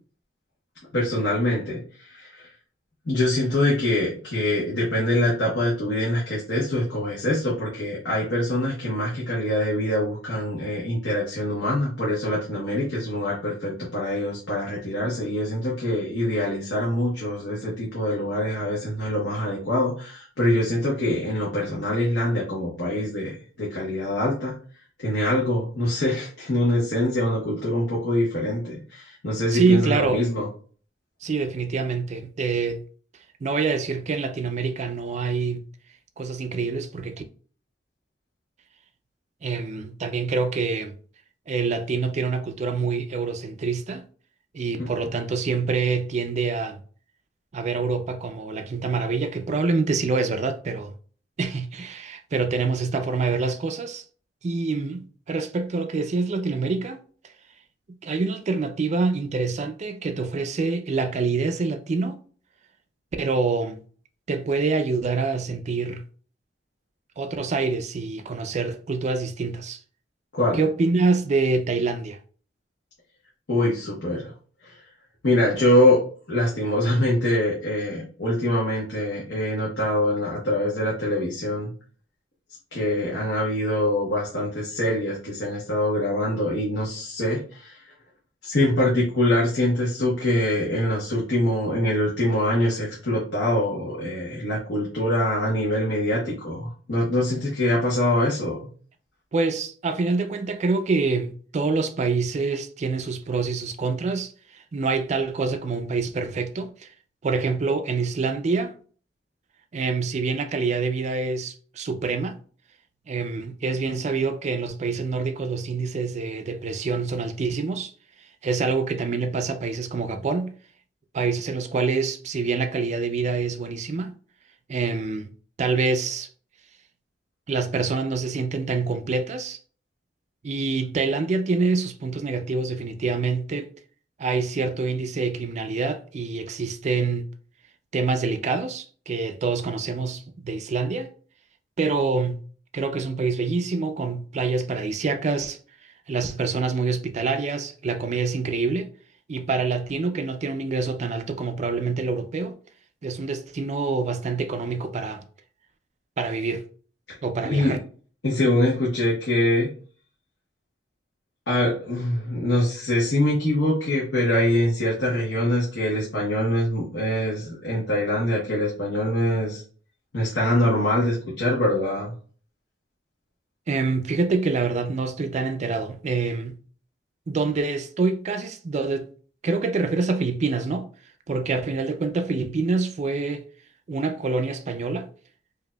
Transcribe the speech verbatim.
Personalmente, yo siento de que, que depende de la etapa de tu vida en la que estés, tú escoges esto, porque hay personas que más que calidad de vida buscan eh, interacción humana, por eso Latinoamérica es un lugar perfecto para ellos, para retirarse, y yo siento que idealizar muchos de este tipo de lugares a veces no es lo más adecuado, pero yo siento que en lo personal Islandia como país de, de calidad alta tiene algo, no sé, tiene una esencia, una cultura un poco diferente. No sé si Sí, piensas lo claro, mismo. sí, definitivamente. Eh, no voy a decir que en Latinoamérica no hay cosas increíbles, porque aquí em, también creo que el latino tiene una cultura muy eurocentrista y por lo tanto siempre tiende a, a ver a Europa como la quinta maravilla, que probablemente sí lo es, ¿verdad? Pero, pero tenemos esta forma de ver las cosas. Y mm, respecto a lo que decías de Latinoamérica, hay una alternativa interesante que te ofrece la calidez del latino, pero te puede ayudar a sentir otros aires y conocer culturas distintas. ¿Qué ¿Cuál? opinas de Tailandia? Uy, súper. Mira, yo lastimosamente, eh, últimamente he notado en la- a través de la televisión que han habido bastantes series que se han estado grabando y no sé si en particular sientes tú que en los últimos, en el último año se ha explotado eh, la cultura a nivel mediático. ¿No, no sientes que ha pasado eso? Pues a final de cuentas creo que todos los países tienen sus pros y sus contras. No hay tal cosa como un país perfecto. Por ejemplo, en Islandia, em, si bien la calidad de vida es suprema, em, es bien sabido que en los países nórdicos los índices de depresión son altísimos. Es algo que también le pasa a países como Japón, países en los cuales, si bien la calidad de vida es buenísima, em, tal vez las personas no se sienten tan completas. Y Tailandia tiene sus puntos negativos definitivamente. Hay cierto índice de criminalidad y existen temas delicados que todos conocemos de Islandia, pero creo que es un país bellísimo, con playas paradisíacas, las personas muy hospitalarias, la comida es increíble y para el latino que no tiene un ingreso tan alto como probablemente el europeo, es un destino bastante económico para, para vivir o para Y, viajar. y según escuché que Ah, no sé si me equivoqué, pero hay en ciertas regiones que el español no es, mu- es en Tailandia, que el español no es, no es tan anormal de escuchar, ¿verdad? Em, fíjate que la verdad no estoy tan enterado. Em, donde estoy casi, s- donde creo que te refieres a Filipinas, ¿no? Porque a final de cuentas Filipinas fue una colonia española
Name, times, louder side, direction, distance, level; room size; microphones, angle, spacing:
voice 1, 0.9-2.5 3.1-24.5 25.0-30.5 70.3-70.6 73.5-74.3 74.6-74.8 75.2-76.0 76.3-81.7 82.7-87.8 88.4-98.7 157.4-157.8 158.2-159.7 161.5-169.6 170.1-172.1, left 1 dB, 80° left, 1.1 m, -24 dB
voice 2, 29.5-30.2 31.2-32.8 33.4-35.6 36.2-37.2 39.4-41.0 41.5-44.0 44.5-46.8 47.5-50.9 51.4-54.0 54.4-57.0 58.0-62.2 63.2-63.8 64.3-66.0 67.2-69.8 70.5-72.2 99.3-106.9 107.2-108.8 109.7-112.4 113.1-117.9 118.4-120.5 121.1-124.1 124.7-125.3 125.6-126.3 127.5-129.6 130.4-133.7 134.2-137.3 137.9-141.1 141.8-142.4 142.7-145.6 146.1-148.9 149.3-152.5 153.0-155.2 156.2-156.6 157.2-157.8 173.7-176.5 177.3-179.1 179.4-180.9 181.3-183.4 183.9-185.1, right 4 dB, 40° right, 0.4 m, -26 dB
4.8 x 2.6 x 2.2 m
head